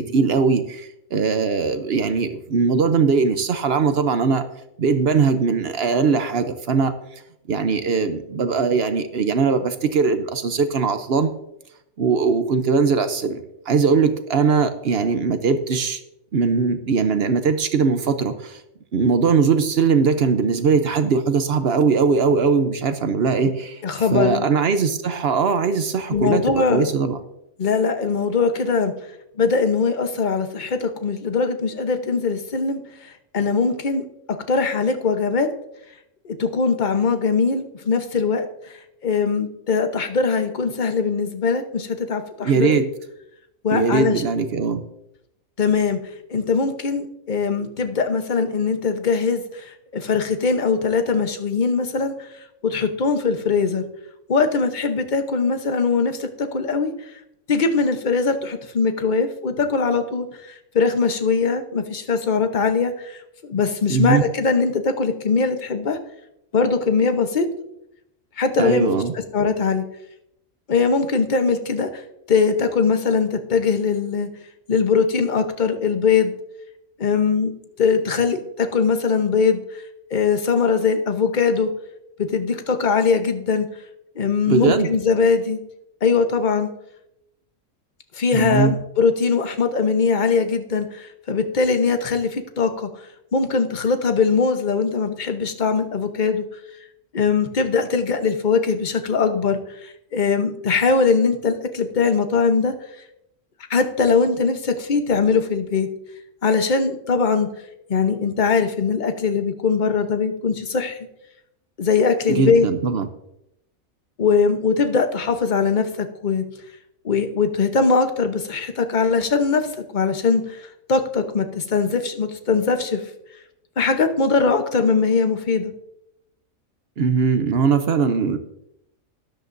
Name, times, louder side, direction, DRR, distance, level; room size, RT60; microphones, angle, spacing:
voice 1, 0.0-4.4 4.8-7.0 7.5-11.3 12.0-16.0 16.3-18.6 18.9-23.8 24.1-27.2 42.4-42.9 43.7-44.8 63.9-64.2 68.6-69.1 84.5-84.9 88.3-88.8 112.3-113.1 127.0-128.4, right 5 dB, 55° right, 9 dB, 0.8 m, -20 dB
voice 2, 23.8-24.4 26.1-26.9 27.6-28.9 29.4-35.5 36.2-38.5 39.0-42.8 43.6-44.2 45.6-46.0 46.3-52.3 52.6-53.8 54.3-56.9 57.5-66.0 66.5-67.5 68.4-68.9 69.3-69.8 70.7-72.0 72.3-74.3 74.7-76.3 77.0-77.5 77.8-79.8 80.1-81.7 82.2-83.7 84.2-85.6 86.0-86.7 88.1-92.9 93.3-96.4 97.1-102.7 103.7-105.9 106.4-107.5 107.9-111.0 111.8-112.7 114.2-116.4 117.0-119.7 119.9-120.6 120.9-123.0 123.8-125.7, left 5 dB, 40° left, 7 dB, 0.9 m, -21 dB
13.0 x 11.0 x 2.6 m, 0.81 s
omnidirectional pair, 1.4 m